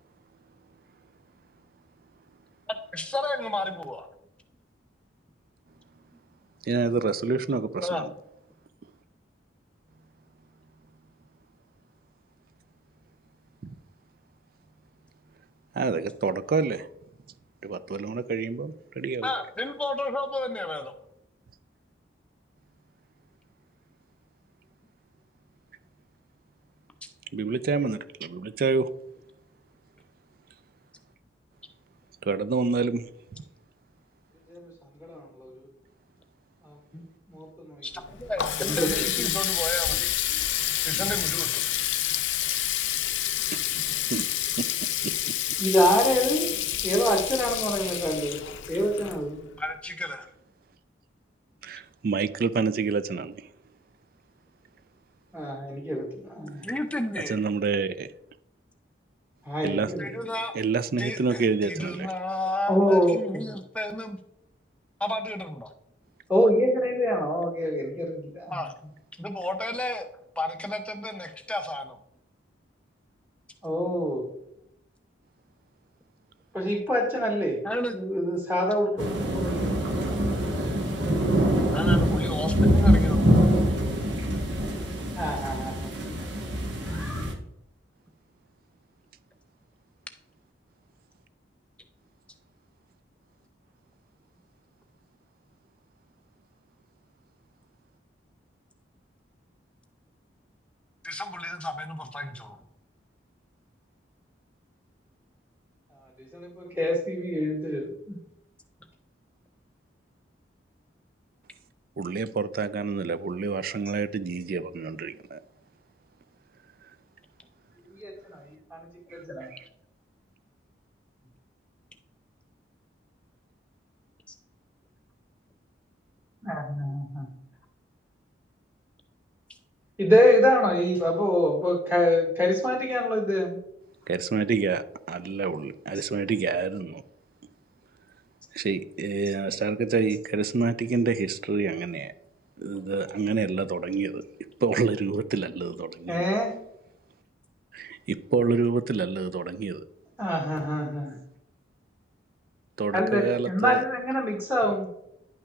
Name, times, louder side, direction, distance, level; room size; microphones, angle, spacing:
voice 1, 2.7-4.1 7.8-8.0 19.2-20.9 37.8-40.1 40.8-41.6 49.6-50.3 56.6-57.5 60.0-60.6 61.0-64.2 65.0-65.7 68.5-68.7 69.2-70.1 70.4-72.0 77.6-77.9 81.7-83.5 101.0-102.6, left 1 dB, 5° left, 0.5 m, -32 dB
voice 2, 6.7-8.1 13.6-13.7 15.7-16.9 17.6-19.3 27.3-28.9 32.2-33.1 43.5-43.6 44.1-44.2 44.6-45.1 47.8-48.0 51.6-53.5 57.3-58.1 59.6-59.9 60.5-62.1 80.6-80.7 112.0-115.4 119.1-119.6 134.1-137.0 138.5-142.1 142.6-144.2 144.6-146.2 147.7-149.9 152.8-153.8, right 4 dB, 50° right, 0.3 m, -28 dB
voice 3, 35.0-35.7 36.6-37.0 37.3-37.8 38.6-38.9 45.6-46.6 46.8-48.4 48.7-49.4 55.3-56.6 59.4-60.1 62.7-63.6 66.3-68.6 73.6-74.2 76.5-77.6 77.9-79.8 85.2-86.0 86.8-87.3 106.2-108.2 117.9-118.4 118.7-119.5 126.4-127.3 130.0-133.6 146.1-146.6 150.2-151.2 152.9-154.9, equal, 10° right, 1.9 m, -25 dB
Water tap faucet, 37.9-49.6, left 12 dB, 80° left, 0.5 m, -29 dB
sound 1, 79.0-87.3, equal, 65° right, 1.2 m, -24 dB
10.5 x 5.8 x 2.4 m
head